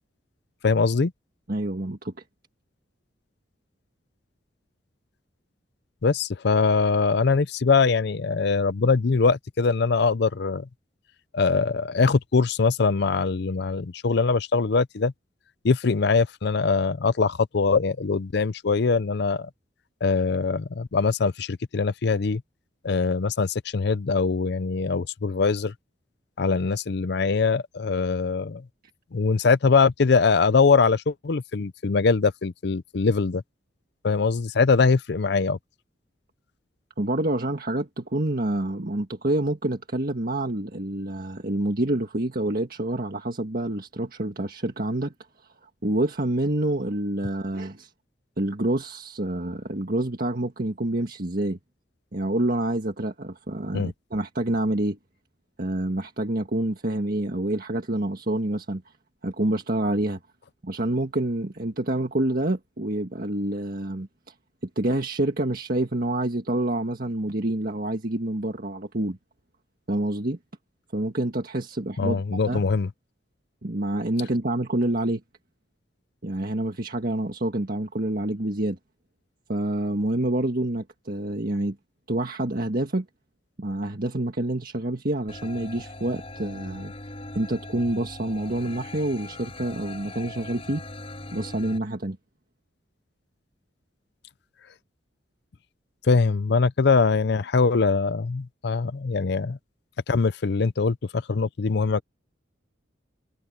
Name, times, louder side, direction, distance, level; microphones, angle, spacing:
voice 1, 0.6-1.1 6.0-10.6 11.3-15.1 15.6-19.5 20.0-22.4 22.8-25.7 26.4-28.6 29.1-33.4 34.0-35.6 53.7-53.9 72.0-72.9 96.0-99.6 100.1-102.0, left 4 dB, 60° left, 0.5 m, -22 dB
voice 2, 1.5-2.1 37.0-45.1 45.6-47.9 48.4-51.6 52.1-55.0 55.6-58.8 59.2-60.2 60.6-64.1 64.8-69.2 69.9-70.4 70.9-72.7 73.6-75.2 76.2-78.8 79.5-81.8 82.1-83.1 83.6-86.9 87.4-90.8 91.3-92.2, right 1 dB, 50° right, 1.7 m, -27 dB
sound 1, 85.3-91.8, left 2 dB, 30° left, 6.4 m, -40 dB
head